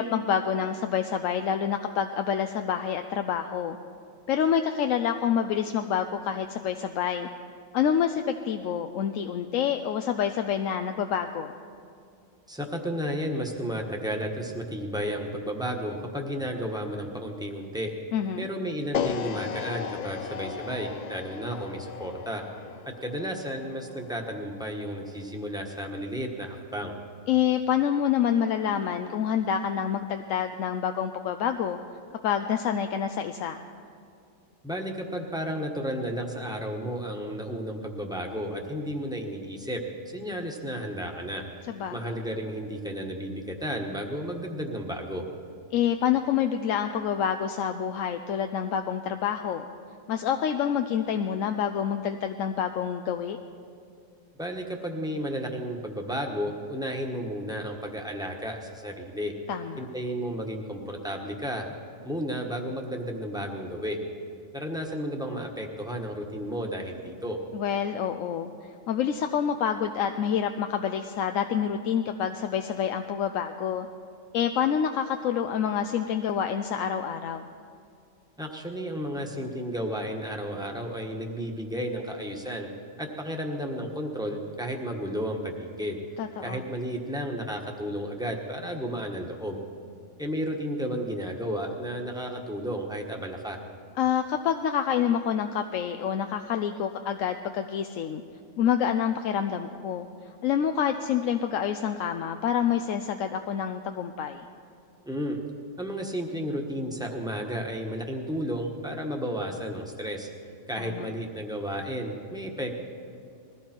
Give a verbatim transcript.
magbago ng sabay-sabay lalo na kapag abala sa bahay at trabaho. Pero may kakilala akong mabilis magbago kahit sabay-sabay. Anong mas epektibo, unti-unti o sabay-sabay na nagbabago? Sa katunayan, mas tumatagal at mas matibay ang pagbabago kapag ginagawa mo ng paunti-unti. Mhm. Pero may ilan din dumadaan kapag sabay-sabay, lalo na kung may suporta. At kadalasan, mas nagtatagumpay yung nagsisimula sa maliliit na hakbang. Eh, paano mo naman malalaman kung handa ka nang magdagdag ng bagong pagbabago kapag nasanay ka na sa isa? Bali kapag parang natural na lang sa araw mo ang naunang pagbabago at hindi mo na iniisip, senyales na handa ka na. Sa bagay. Mahalaga ring hindi ka na nabibigatan bago magdagdag ng bago. Eh, paano kung may bigla ang pagbabago sa buhay tulad ng bagong trabaho? Mas okay bang maghintay muna bago magdagdag ng bagong gawi? Bali kapag may malalaking pagbabago, unahin mo muna ang pag-aalaga sa sarili. Tama. Hintayin mo maging komportable ka muna bago magdagdag ng bagong gawi. Naranasan mo na bang maapektuhan ang routine mo dahil dito? Well, oo. Mabilis ako mapagod at mahirap makabalik sa dating routine kapag sabay-sabay ang pagbabago. Eh, paano nakakatulong ang mga simpleng gawain sa araw-araw? Actually, ang mga simpleng gawain araw-araw ay nagbibigay ng kaayusan at pakiramdam ng kontrol kahit magulo ang paligid. Totoo. Kahit maliit lang nakakatulong agad para gumaan ang loob. E may routine ka bang ginagawa na nakakatulong kahit abala ka? Ah, kapag nakakainom ako ng kape o nakakaligo ka agad pagkagising, gumagaan ang pakiramdam ko. Alam mo kahit simpleng pag-aayos ng kama, parang may sense agad ako ng tagumpay. Mm. Ang mga simpleng routine sa umaga ay malaking tulong para mabawasan ang stress. Kahit maliit na gawain, may epek-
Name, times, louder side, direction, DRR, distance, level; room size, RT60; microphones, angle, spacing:
voice 1, 0.0-3.8 4.3-7.3 7.7-11.5 18.1-18.5 27.3-31.8 32.2-33.6 41.7-42.0 45.7-49.7 50.1-53.4 59.5-59.9 67.5-68.5 68.9-73.9 74.3-77.4 86.2-86.7 94.0-98.2 98.6-100.1 100.4-104.5 110.8-111.1, left 8 dB, 85° left, 7 dB, 1.0 m, -27 dB
voice 2, 12.5-17.9 18.4-22.4 22.8-26.9 34.6-39.8 40.1-45.2 54.4-59.3 59.8-61.7 62.0-64.0 64.5-67.4 78.4-82.7 83.0-86.0 86.4-89.6 90.2-93.6 105.0-105.4 105.8-110.3 110.7-112.7, equal, 5° right, 1 dB, 1.3 m, -33 dB
sound 1, 18.9-25.1, left 7 dB, 65° left, 0.4 m, -36 dB
20.5 x 15.0 x 4.5 m, 2.3 s
omnidirectional pair, 1.3 m